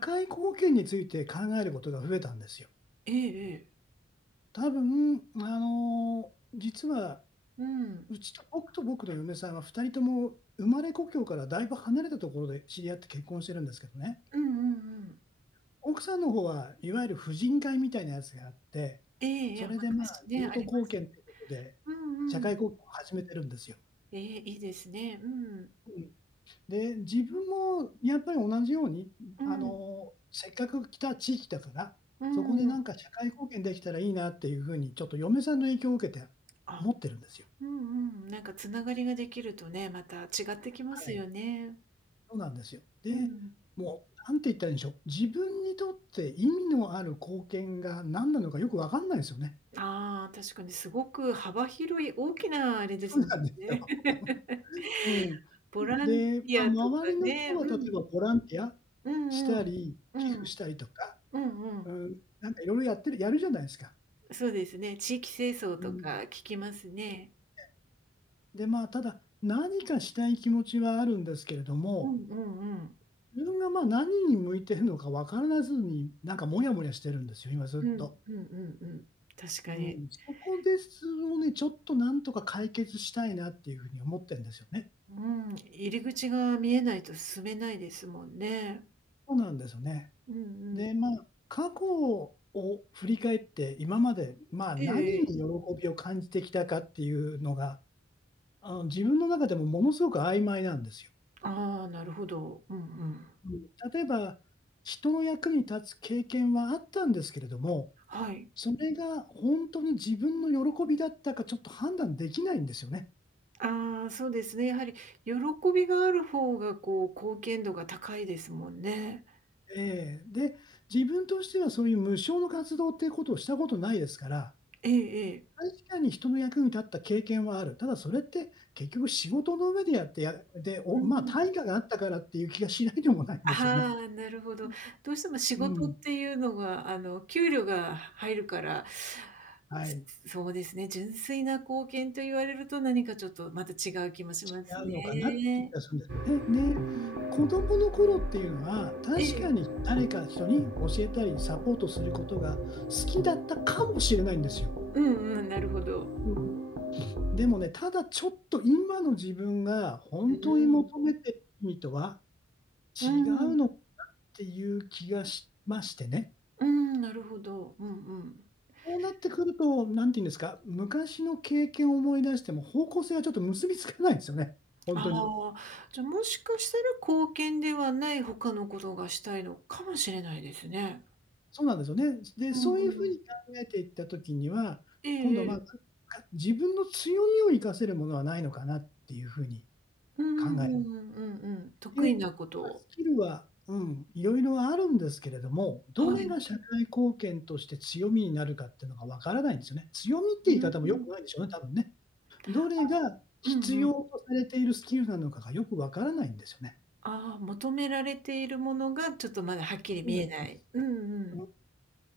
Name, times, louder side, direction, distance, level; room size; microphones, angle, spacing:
voice 1, 0.0-2.7 4.5-6.3 6.5-7.2 8.1-10.3 10.6-14.1 15.8-19.0 19.6-21.1 21.5-21.7 22.3-23.7 25.9-26.1 26.7-31.9 32.4-36.3 36.8-37.4 40.9-41.2 42.3-43.3 43.8-49.5 53.1-53.8 54.7-55.4 55.8-58.7 59.3-59.9 60.2-61.1 61.9-62.1 62.4-63.9 65.8-66.2 67.6-67.7 68.5-69.1 69.4-72.1 73.3-78.1 79.7-84.8 89.3-90.1 90.7-91.2 91.5-92.3 92.5-97.8 98.6-101.1 103.4-104.3 104.9-107.9 108.6-113.0 119.7-124.5 125.6-133.8 134.6-134.7 135.6-135.9 139.7-140.1 144.7-147.0 147.3-154.7 156.2-156.5 156.9-161.1 161.6-162.1 163.0-163.7 164.3-166.2 168.8-174.5 174.9-175.2 181.5-184.8 185.2-185.6 186.1-188.8 189.1-189.6 190.4-190.7 192.0-192.1 193.0-193.4 193.7-201.8 202.5-203.2 203.4-206.7 210.0-210.2 211.3-211.5, left 2 dB, 20° left, 0.3 m, -31 dB
voice 2, 3.1-3.6 7.6-8.1 14.3-15.1 19.2-19.7 20.3-20.7 21.9-22.6 24.1-25.7 29.4-29.8 32.2-32.8 36.7-36.8 37.6-41.8 43.1-43.5 49.7-53.3 53.6-55.3 55.7-56.2 56.5-57.9 59.0-59.7 60.1-60.5 61.3-61.9 64.3-67.3 72.0-72.9 77.8-79.0 79.4-80.0 80.3-80.5 85.1-88.8 90.3-90.8 94.8-95.2 101.4-103.3 108.1-108.4 113.6-119.2 124.8-125.4 130.9-131.4 133.5-139.6 139.8-139.9 140.2-145.7 146.2-146.3 146.9-147.2 149.2-149.5 154.9-156.3 160.3-160.8 163.0-163.6 166.6-168.3 168.8-168.9 174.9-181.0 182.5-183.1 185.0-185.6 190.2-192.8 196.0-196.3 200.5-201.1 202.4-202.9 203.4-203.9 207.0-211.4, right 4 dB, 40° right, 0.7 m, -33 dB
sound 1, 146.1-157.6, equal, 55° right, 1.1 m, -34 dB
10.0 x 4.3 x 3.0 m
head